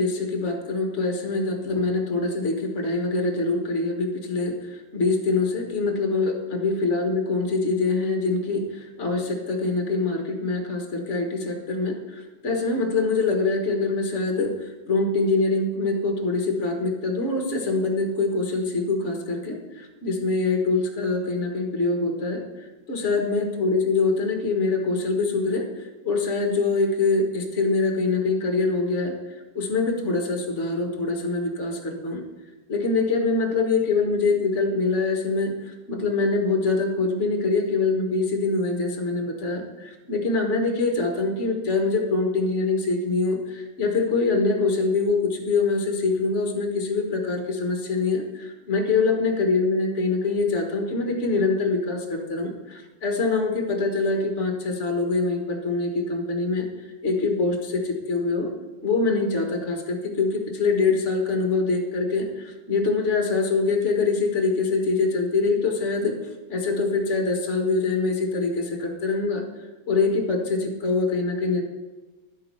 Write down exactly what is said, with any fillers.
भविष्य की बात करूँ तो ऐसे में मतलब मैंने थोड़ा सा देखिए पढ़ाई वगैरह ज़रूर करी है अभी पिछले बीस दिनों से कि मतलब अभी फ़िलहाल में कौन-सी चीज़ें हैं जिनकी आवश्यकता कहीं न कहीं मार्केट में है, ख़ास करके आईटी सेक्टर में। तो ऐसे में मतलब मुझे लग रहा है कि अगर मैं शायद प्रॉम्प्ट इंजीनियरिंग में को थोड़ी-सी प्राथमिकता दूँ और उससे संबंधित कोई कौशल सीखूँ ख़ास करके, जिसमें एआई टूल्स का कहीं न कहीं प्रयोग होता है, तो शायद मैं थोड़ी-सी जो होता है ना कि मेरा कौशल भी सुधरे और शायद जो एक स्थिर मेरा कहीं न कहीं करियर हो गया है, उसमें भी थोड़ा-सा सुधार हो, थोड़ा-सा मैं विकास कर पाऊँ। लेकिन देखिए अभी मतलब ये केवल मुझे एक विकल्प मिला है, ऐसे में मतलब मैंने बहुत ज़्यादा खोज भी नहीं करी है, केवल मैं बीस ही दिन हुए हैं जैसा मैंने बताया। लेकिन अब मैं देखिए चाहता हूँ कि चाहे मुझे प्रॉम्प्ट इंजीनियरिंग सीखनी हो या फिर कोई अन्य कौशल भी हो, कुछ भी हो मैं उसे सीख लूँगा, उसमें किसी भी प्रकार की समस्या नहीं है। मैं केवल अपने करियर में कहीं न कहीं ये चाहता हूँ कि मैं देखिए निरंतर विकास करता रहूँ। ऐसा ना हो कि पता चला कि पाँच छह साल हो गए वहीं पर तुम एक ही कंपनी में, एक ही पोस्ट से चिपके हुए हो। वो मैं नहीं चाहता ख़ास करके, क्योंकि पिछले डेढ़ साल का अनुभव देख कर के ये तो मुझे एहसास हो गया कि अगर इसी तरीके से चीज़ें चलती रही तो शायद ऐसे तो फिर चाहे दस साल भी हो जाए मैं इसी तरीके से करता रहूँगा और एक ही पद से चिपका हुआ कहीं न कहीं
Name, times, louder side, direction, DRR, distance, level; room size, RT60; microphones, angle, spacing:
voice 1, 0.0-25.7 26.0-29.1 29.6-32.2 32.7-56.7 57.0-58.5 58.8-66.2 66.5-69.4 69.9-71.6, left 3 dB, 40° left, 2 dB, 1.8 m, -24 dB
12.0 x 7.8 x 5.5 m, 1.2 s
omnidirectional pair, 1.9 m